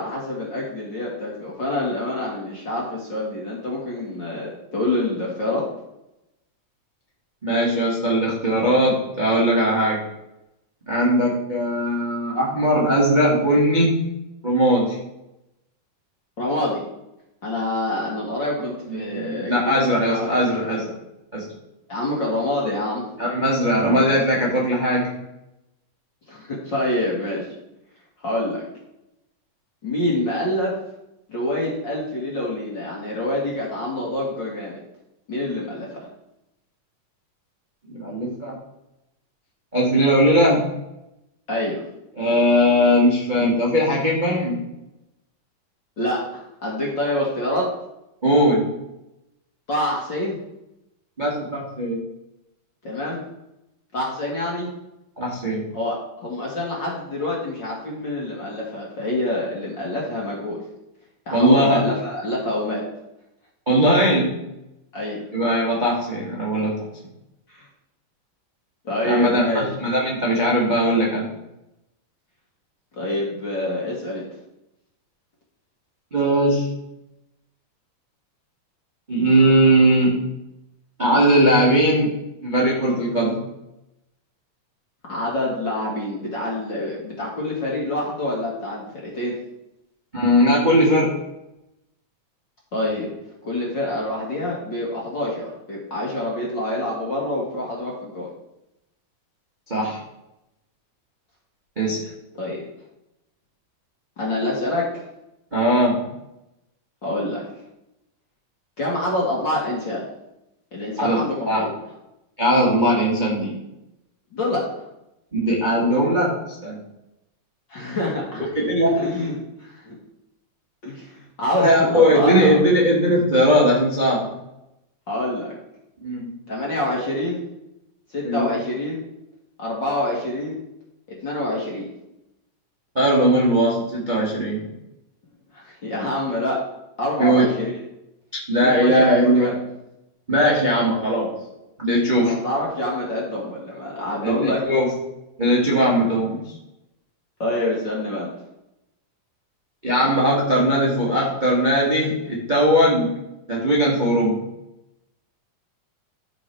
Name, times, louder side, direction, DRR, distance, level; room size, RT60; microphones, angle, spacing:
voice 1, 0.0-5.7 16.4-16.8 17.4-20.7 21.9-23.1 26.3-27.5 28.2-28.6 29.8-30.7 31.3-34.8 35.3-36.0 41.5-41.8 46.0-47.7 49.7-50.4 52.8-53.2 53.9-54.7 55.7-60.6 61.3-62.8 64.9-65.2 67.5-67.7 68.8-69.6 73.0-74.3 85.1-89.3 92.7-93.1 93.4-98.3 102.4-102.6 104.2-105.0 107.0-107.4 108.8-110.0 110.7-111.7 114.3-114.7 117.7-118.5 119.0-119.9 120.8-122.6 125.1-125.5 126.5-127.4 128.1-129.0 129.6-130.6 131.1-131.9 135.5-136.6 137.0-137.7 138.6-139.6 142.2-144.6 147.4-148.3, left 1 dB, 40° left, -4 dB, 1.9 m, -26 dB
voice 2, 7.4-10.0 10.9-13.9 14.4-15.0 19.0-21.0 21.3-21.4 23.2-25.1 37.9-38.5 39.7-40.7 42.2-44.6 48.2-48.7 51.2-52.0 55.2-55.6 61.3-61.8 63.7-64.3 65.3-66.8 69.1-71.3 76.1-76.7 79.1-80.2 81.0-82.1 82.4-83.4 90.1-91.1 99.7-100.0 101.8-102.0 105.5-106.0 111.0-111.6 112.4-113.5 115.3-116.3 116.6-116.8 118.5-119.0 121.5-124.3 126.0-126.3 128.2-128.6 132.9-134.7 137.2-137.4 138.5-139.5 140.3-141.3 141.8-142.3 144.2-144.9 145.4-146.4 149.8-153.1 153.5-154.4, equal, 25° right, -4 dB, 1.1 m, -19 dB
13.5 x 4.8 x 4.6 m, 0.88 s
omnidirectional pair, 4.0 m